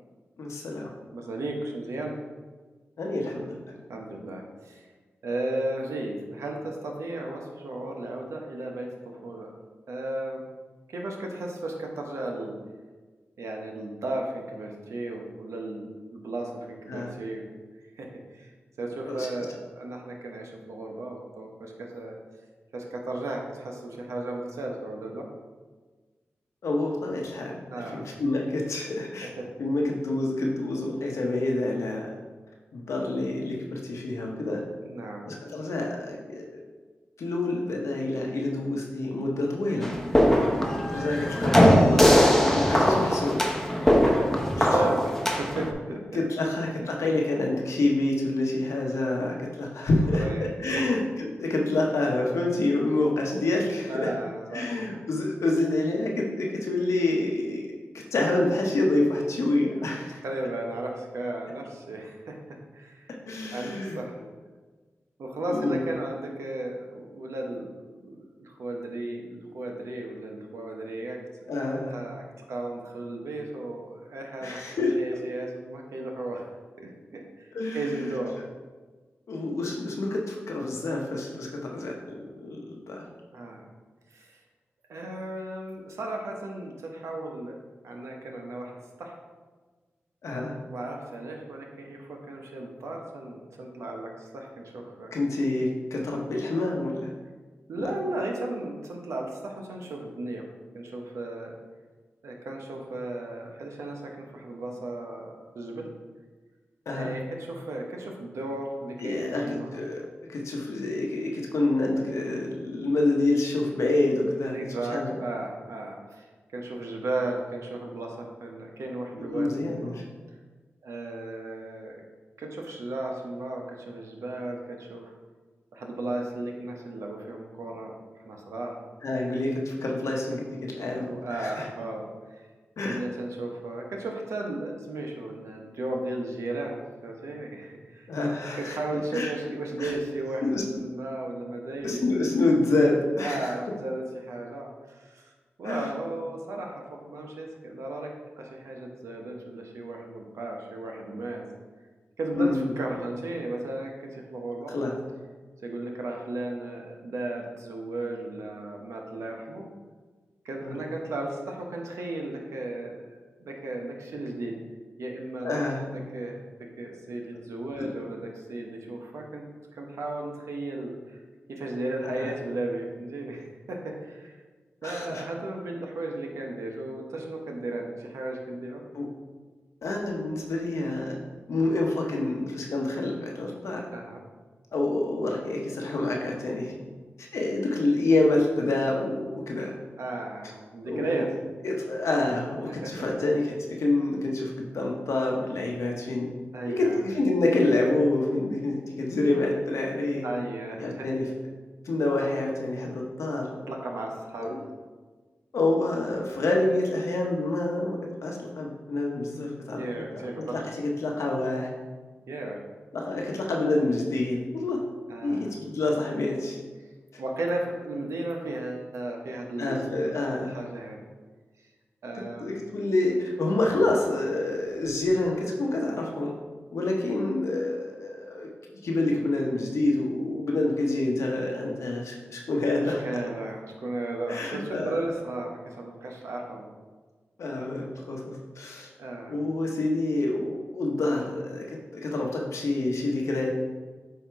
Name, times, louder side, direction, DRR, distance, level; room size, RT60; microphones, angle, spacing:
voice 1, 0.4-0.9 3.0-3.6 16.9-17.1 19.1-19.4 26.6-27.6 27.9-29.3 29.6-32.1 32.7-34.6 35.3-36.5 37.2-40.0 40.9-43.4 46.1-50.3 50.6-54.1 54.5-57.8 58.1-60.2 63.3-64.0 65.5-65.8 71.5-71.9 74.4-74.9 77.5-78.0 79.3-83.0 90.2-90.5 95.1-97.1 97.8-97.9 106.9-107.2 109.0-110.0 110.3-114.6 114.9-115.1 119.2-119.9 129.0-131.7 132.8-133.0 138.1-138.8 139.1-139.3 139.8-139.9 140.4-140.6 141.8-143.5 145.6-145.9 152.4-152.6 154.7-154.9 160.6-160.8 165.4-165.8 167.8-167.9 172.0-172.3 174.8-175.2 178.9-179.1 179.8-181.2 181.5-183.8 184.7-186.7 187.3-189.7 190.9-191.3 191.6-196.3 196.7-200.3 200.8-201.3 201.8-203.5 204.4-204.6 205.5-209.8 210.1-211.7 212.9-214.8 215.2-216.6 219.6-220.5 222.4-226.3 226.7-228.5 228.8-233.0 234.3-235.0 237.4-238.9 239.3-243.5, left 2 dB, 80° left, 0 dB, 1.0 m, -27 dB
voice 2, 1.1-2.2 3.9-4.9 5.2-9.5 9.9-10.4 10.9-12.6 13.4-15.8 16.1-17.4 17.9-18.5 18.8-22.2 22.7-25.3 27.7-28.1 29.2-29.4 34.8-35.2 40.3-40.6 43.9-46.2 50.1-50.9 53.9-54.8 59.7-59.9 60.2-63.2 63.5-64.2 65.2-71.2 71.9-76.5 76.8-78.3 83.3-83.6 84.1-84.4 84.9-87.6 87.8-88.7 89.0-89.2 90.7-95.1 97.7-100.4 100.7-101.5 102.2-105.8 106.9-109.7 114.5-116.3 116.5-119.9 120.8-122.0 122.4-125.1 125.7-127.9 128.2-128.7 130.8-132.4 132.8-136.7 137.0-138.1 138.6-142.0 143.2-145.3 145.6-148.1 148.4-151.4 152.2-154.7 155.6-159.7 160.4-164.5 165.0-165.6 165.9-166.5 166.8-169.4 169.7-171.2 171.5-174.4 174.8-178.8 183.9-184.2 190.0-191.3 192.8-193.1 196.5-197.0 200.2-201.1 203.7-204.6 209.7-210.6 212.3-212.6 215.1-215.6 217.2-221.0 222.0-222.5 232.8-236.7 239.0-239.4, right 2 dB, 85° right, 1 dB, 1.0 m, -35 dB
sound 1, 39.8-45.7, equal, 5° left, 0.9 m, -21 dB
7.9 x 2.9 x 4.6 m, 1.4 s
cardioid pair, 45°, 5 cm